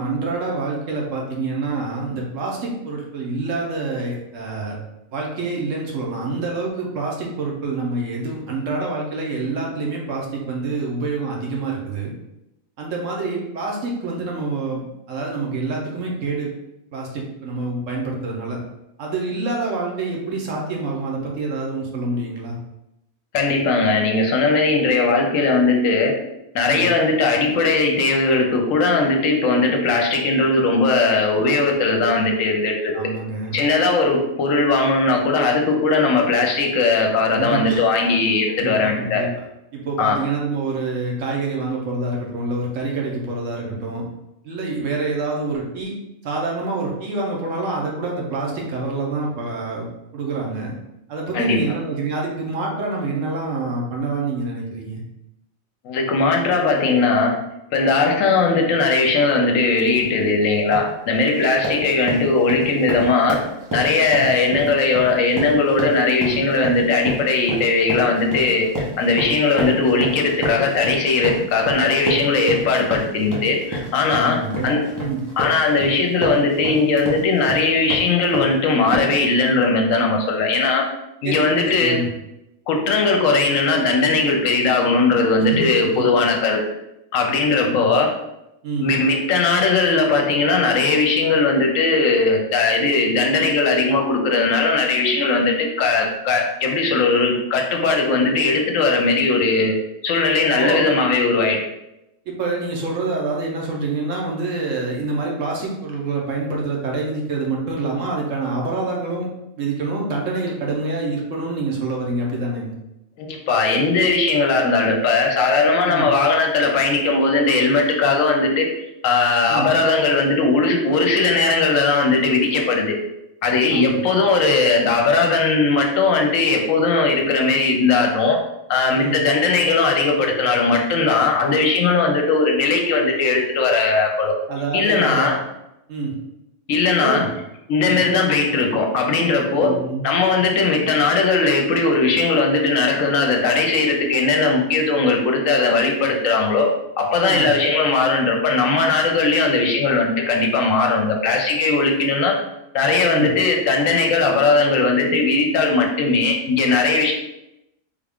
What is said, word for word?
அன்றாட வாழ்க்கையில பார்த்தீங்கன்னா, இந்த பிளாஸ்டிக் பொருட்கள் இல்லாத அ வாழ்க்கையே இல்லன்னு சொல்லலாம். அந்த அளவுக்கு பிளாஸ்டிக் பொருட்கள் நம்ம எது அன்றாட வாழ்க்கையில எல்லாத்துலயுமே பிளாஸ்டிக் வந்து உபயோகம் அதிகமா இருக்குது. அந்த மாதிரி பிளாஸ்டிக் வந்து நம்ம வ அதாவது நமக்கு எல்லாத்துக்குமே கேடு பிளாஸ்டிக் நம்ம பயன்படுத்துறதுனால. அது இல்லாத வாழ்க்கை எப்படி சாத்தியமாகும்? அத பத்தி ஏதாவது ஒண்ணு சொல்ல முடியுங்களா? கண்டிப்பாங்க. நீங்க சொன்ன மாரி இன்றைய வாழ்க்கையில வந்துட்டு, நெறைய வந்துட்டு அடிப்படை தேவைகளுக்கு கூட வந்துட்டு இப்ப வந்துட்டு பிளாஸ்டிக்ன்றது ரொம்ப உபயோகத்துல தான் வந்துட்டு இருந்துட்டு இருக்கு. ஆமாங்க. சின்னதா ஒரு பொருள் வாங்கணும்னா கூட, அதுக்கு கூட நம்ம பிளாஸ்டிக் கவர தான் வந்துட்டு வாங்கி எடுத்துட்டு வர கண்டிப்பா, வேண்டியதா கண்டிப்பா. இருக்கு. இப்போ ஆ, பார்த்தீங்கன்னா, நம்ம ஒரு காய்கறி வாங்க போறதா இருக்கட்டும், இல்ல ஒரு கறி கடைக்கு போறதா இருக்கட்டும், இல்ல வேற ஏதாவது ஒரு டீ சாதாரணமா ஒரு டீ வாங்க போனாலும், அத கூட அந்த பிளாஸ்டிக் கவர்ல தான் ப குடுக்குறாங்க. அத பத்தி நீங்க கண்டிப்பா. என்ன நினைக்கிறீங்க? அதுக்கு மாற்றா நம்ம என்னலாம் பண்ணலாம்னு நீங்க நினைக்கிறீங்க? அதுக்கு மாற்றா பார்த்தீங்கன்னா, இப்ப இந்த அரசாங்கம் வந்துட்டு நெறைய விஷயங்கள வந்துட்டு வெளியிட்டது இல்லைங்களா? இந்த மாரி பிளாஸ்டிக்கை வந்துட்டு ஒழிக்கும் விதமா, நெறைய எண்ணங்களையோ எண்ணங்களோட நெறைய விஷயங்கள வந்துட்டு அடிப்படை தேவைகளா வந்துட்டு, அந்த விஷயங்கள வந்துட்டு ஒழிக்கிறதுக்காக, தடை செய்யறதுக்காக நெறைய விஷயங்கள ஏற்பாடு படுத்தியிருந்து. ஆனா, ஆமாங்க. அந் ம். ஆனா அந்த விஷயத்துல வந்துட்டு, இங்க வந்துட்டு நெறைய விஷயங்கள் வந்துட்டு மாறவே இல்லன்ற மாரி தான் நம்ம சொல்லலாம். ஏன்னா, இங்க எது எப்படி வந்துட்டு சொல்றீங்க? குற்றங்கள் குறையணும்னா தண்டனைகள் பெரிதாகணும்ன்றது வந்துட்டு பொதுவான கருத்து. அப்படின்றப்போ, மி ம். மித்த நாடுகள்ல பார்த்தீங்கன்னா, நெறைய விஷயங்கள் வந்துட்டு த இது தண்டனைகள் அதிகமா குடுக்குறதுனால நெறைய விஷயங்கள் வந்துட்டு க க எப்படி சொல்றது? ஒரு கட்டுப்பாடுக்கு வந்துட்டு எடுத்துட்டு வர மாரி ஒரு சூழ்நிலை நல்ல இப்போ விதமாவே உருவாயிடுச்சு. இப்ப நீங்க சொல்றது அதாவது என்ன சொல்றீங்கன்னா வந்து, இந்த மாரி பிளாஸ்டிக் பொருட்கள பயன்படுத்துற தடை விதிக்கிறது மட்டும் இல்லாம, அதுக்கான அபராதங்களும் விதிக்கணும். தண்டனைகள் கடுமையா இருக்கணும்னு நீங்க சொல்ல வர்றீங்க. அப்படிதானேங்க? கண்டிப்பா. எந்த விஷயங்களா இருந்தாலும், இப்ப சாதாரணமா நம்ம ம். வாகனத்துல பயணிக்கும்போது இந்த ஹெல்மெட்டுக்காக வந்துட்டு, ஆ ம். அபராதங்கள் வந்துட்டு ஒரு ஒரு சில நேரங்கள்ல தான் வந்துட்டு விதிக்கப்படுது. அது ஆமாங்க. எப்போதும் ஒரு அந்த அபராதம் மட்டும் வந்துட்டு எப்போதும் இருக்கிற மாரி இருந்தாலும், ஆ மித்த ம். தண்டனைகளும் அதிகப்படுத்தினாலும் மட்டும் தான், அந்த விஷயங்களும் வந்துட்டு ஒரு நிலைக்கு வந்துட்டு எடுத்துட்டு வரப்படும். அதாவது இல்லன்னா ம். இல்லன்னா, சொல்லுங்க. இந்த மாரி தான் போயிட்டுருக்கும். அப்படின்றப்போ, ம். நம்ம வந்துட்டு மித்த நாடுகள்ல எப்படி ஒரு விஷயங்கள் வந்துட்டு நடக்குதுன்னா, அத தடை செய்றதுக்கு என்னென்ன முக்கியத்துவங்கள் குடுத்து அத வழிப்படுத்துறாங்களோ, அப்பதான் எல்லா ம். விஷயங்களும் மாறுன்றப்ப, நம்ம நாடுகள்லயும் அந்த விஷயங்கள் வந்துட்டு கண்டிப்பா மாறும். இந்த பிளாஸ்டிக்கை ஒழிக்கணும்னா, நெறைய ம். வந்துட்டு தண்டனைகள், அபராதங்கள் வந்துட்டு விதித்தால் மட்டுமே, இங்க நெறைய விஷயம்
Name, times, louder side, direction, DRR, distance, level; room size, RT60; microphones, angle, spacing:
voice 1, 0.0-4.8 5.1-12.1 12.8-14.8 15.1-16.5 16.9-18.6 19.0-22.6 26.7-26.9 32.9-33.6 37.4-37.8 38.5-39.3 39.7-44.0 44.4-46.0 46.2-49.8 50.1-50.7 51.1-55.0 64.1-64.3 74.2-75.2 81.2-82.1 85.3-86.1 87.6-87.9 88.6-88.9 100.3-100.8 102.3-109.3 109.6-112.7 115.9-116.1 119.5-119.7 123.7-124.0 128.9-129.2 134.5-135.4 135.9-136.1 137.0-137.3 137.8-138.0 139.6-140.0 147.3-147.5 153.1-153.3, right 3 dB, 70° right, -1 dB, 1.1 m, -26 dB
voice 2, 23.3-26.1 26.5-32.9 33.5-39.3 40.0-40.2 51.3-51.6 55.8-57.4 57.7-63.4 63.7-68.7 69.0-74.8 75.4-80.9 81.2-82.0 82.7-86.6 87.1-88.1 88.8-99.8 100.0-101.6 113.2-118.7 119.0-123.0 123.4-128.4 128.7-134.4 134.7-135.4 136.7-137.2 137.7-152.4 152.7-157.1, left 3 dB, 75° left, 2 dB, 0.9 m, -18 dB
sound 1, 59.9-60.1 60.5-60.9 61.3-78.6 78.9-79.3, right 1 dB, 30° right, 0.3 m, -29 dB
3.6 x 2.3 x 3.4 m, 0.87 s
omnidirectional pair, 1.4 m